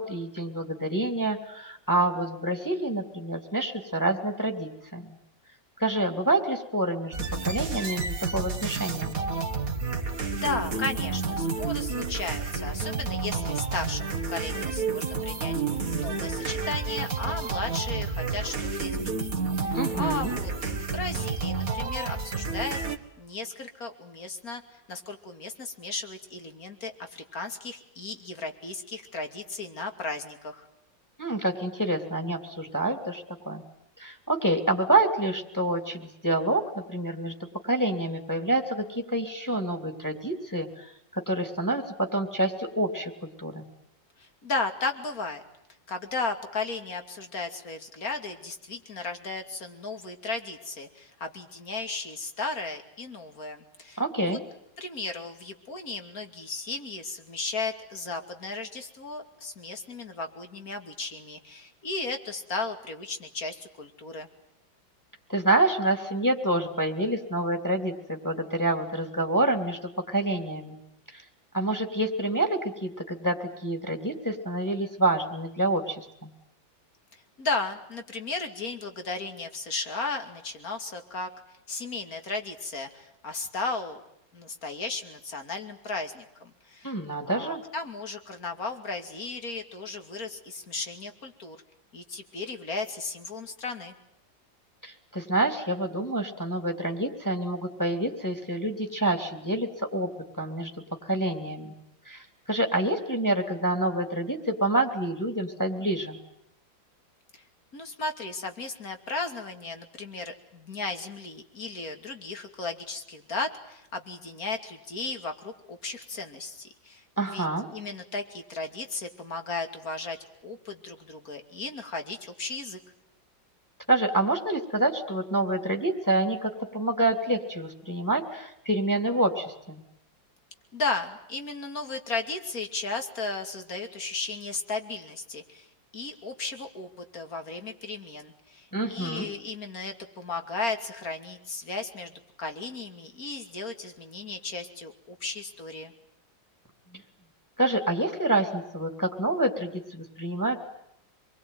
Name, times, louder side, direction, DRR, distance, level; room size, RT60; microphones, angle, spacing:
voice 1, 0.0-5.2 5.8-7.1 7.4-9.1 19.7-20.3 31.2-33.6 34.0-37.3 37.6-43.7 54.0-54.4 65.3-70.8 71.1-71.2 71.5-76.3 86.8-87.6 94.8-100.1 100.4-100.7 101.0-101.8 102.0-106.2 117.2-117.7 123.9-129.8 138.7-139.3 146.9-147.0 147.6-150.6, right 2 dB, 10° left, 4 dB, 3.2 m, -27 dB
sound 1, 7.1-23.0, right 4 dB, 50° right, 2.4 m, -30 dB
voice 2, 10.3-19.3 19.6-22.8 23.2-24.6 24.9-30.7 44.2-45.4 45.9-54.4 54.8-64.3 77.4-81.3 81.7-84.0 84.3-86.9 87.3-91.6 91.9-93.9 107.3-107.4 107.7-117.0 117.3-117.5 117.7-120.2 120.4-122.8 130.7-135.7 135.9-145.9, left 3 dB, 50° left, 6 dB, 3.1 m, -35 dB
27.0 x 22.0 x 9.4 m, 0.79 s
omnidirectional pair, 2.0 m